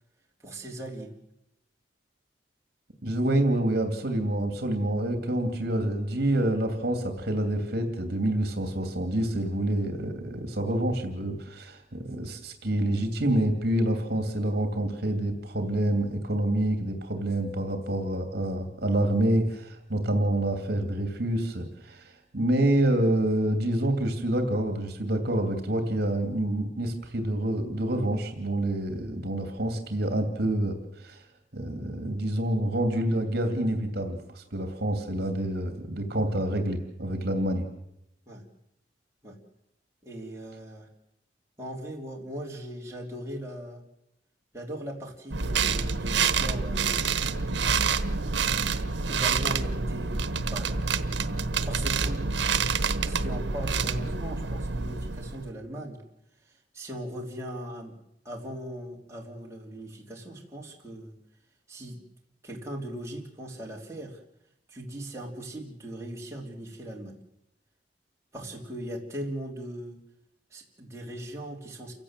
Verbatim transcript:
pour ses alliés. Oui, oui, oui, absolument, absolument. Et comme tu as dit, euh, la France, après la défaite de mille huit cent soixante-dix, elle voulait euh, sa revanche, elle veut, euh, ce qui est légitime. Et puis la France, elle a rencontré des problèmes économiques, des problèmes par rapport à, à- à l'armée, notamment l'affaire Dreyfus. Mais euh, disons que je suis d'accord, je suis d'accord avec toi qu'il y a un esprit de, re- de revanche dans les, dans la France qui a un peu euh, disons, rendu la guerre inévitable, parce que la France, elle a des, des comptes à régler avec l'Allemagne. Ouais, ouais. Et euh, en vrai, ouais, moi j'ai j'ai adoré la, j'adore la partie de, de l'histoire où les Allemands ont été par, par ce coup. Si on passe honnêtement, je pense, à l'unification de l'Allemagne, si on revient avant, avant le- l'unification, je pense que si quelqu'un de logique pense à l'affaire, tu te dis c'est impossible de réussir d'unifier l'Allemagne. Parce qu'il y a tellement de des régions qui sont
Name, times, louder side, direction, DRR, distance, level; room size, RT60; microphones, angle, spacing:
voice 1, 0.4-1.1 38.3-38.4 39.2-39.4 40.0-40.9 41.6-43.8 44.5-47.0 49.1-50.2 50.5-50.7 51.7-52.2 53.0-56.0 56.7-58.0 58.2-61.1 61.7-62.0 62.4-64.2 64.7-67.1 68.3-70.0 70.5-71.9, right 1 dB, 15° right, -2 dB, 3.4 m, -39 dB
voice 2, 3.0-31.2 31.5-37.7, right 1 dB, 60° right, 6 dB, 2.7 m, -27 dB
sound 1, 45.3-55.5, right 5 dB, 85° right, 1.1 m, -27 dB
28.5 x 16.5 x 7.5 m, 0.84 s
head